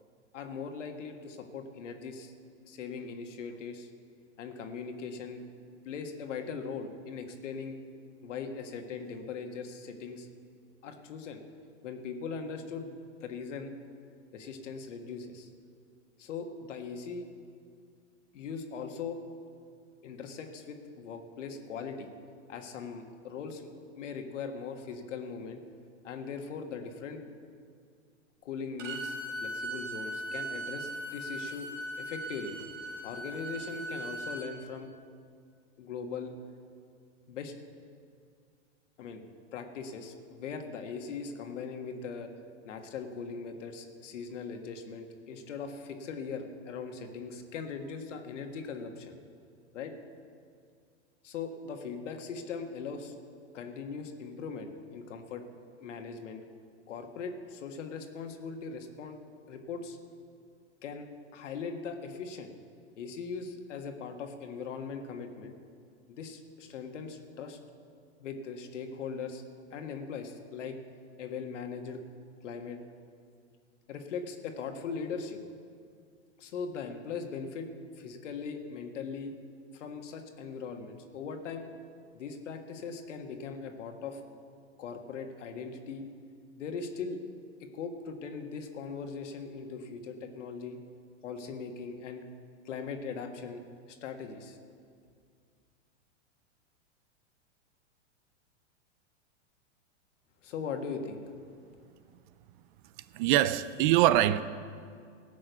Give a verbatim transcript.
are more likely to support energy saving initiatives, and communication plays a vital role in explaining why a certain temperature settings are chosen. When people understood the reason, resistance reduces. So the A C use also intersects with workplace quality, as some roles may require more physical movement, and therefore the different cooling needs flexible zones can address this issue effectively. Organization can also learn from global best I mean practices where the A C is combining with the natural cooling methods. Seasonal adjustment instead of fixed year around settings can reduce the energy consumption, right? So the feedback system allows continuous improvement in comfort management. Corporate social responsibility respond, reports can highlight the efficient A C use as a part of environment commitment. This strengthens trust with the stakeholders and employees, like a well-managed climate reflects a thoughtful leadership. So the employees benefit physically, mentally from such environments. Over time, these practices can become a part of corporate identity. There is still a scope to turn this conversation into future technology, policy making, and climate adaptation strategies. So, what do you think? Yes, you are right.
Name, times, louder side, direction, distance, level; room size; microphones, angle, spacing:
voice 1, 0.3-2.3 2.6-3.9 4.4-5.4 5.8-7.8 8.2-10.3 10.8-11.4 11.8-13.7 14.3-15.5 16.2-17.3 18.3-19.2 20.0-22.1 22.5-23.6 24.0-25.6 26.0-27.2 28.4-31.7 32.0-32.7 33.0-34.9 35.8-36.3 37.3-37.5 39.0-39.2 39.5-42.3 42.6-49.1 49.7-49.9 51.2-53.2 53.5-55.4 55.8-56.4 56.9-59.2 59.5-60.0 60.8-62.5 63.0-65.6 66.1-67.6 68.2-69.4 69.7-70.8 71.2-72.0 72.4-72.8 73.9-75.4 76.4-77.7 78.0-79.3 79.7-81.7 82.1-84.2 84.8-86.0 86.6-87.2 87.6-90.8 91.2-92.2 92.6-93.6 93.9-94.6 100.4-101.2, left 5 dB, 75° left, 1.6 m, -40 dB
Bowed string instrument, 28.8-34.5, right 1 dB, 85° right, 2.7 m, -39 dB
voice 2, 103.1-104.4, right 13 dB, 45° right, 0.4 m, -23 dB
17.0 x 6.3 x 8.0 m
hypercardioid pair, 125°, 37 cm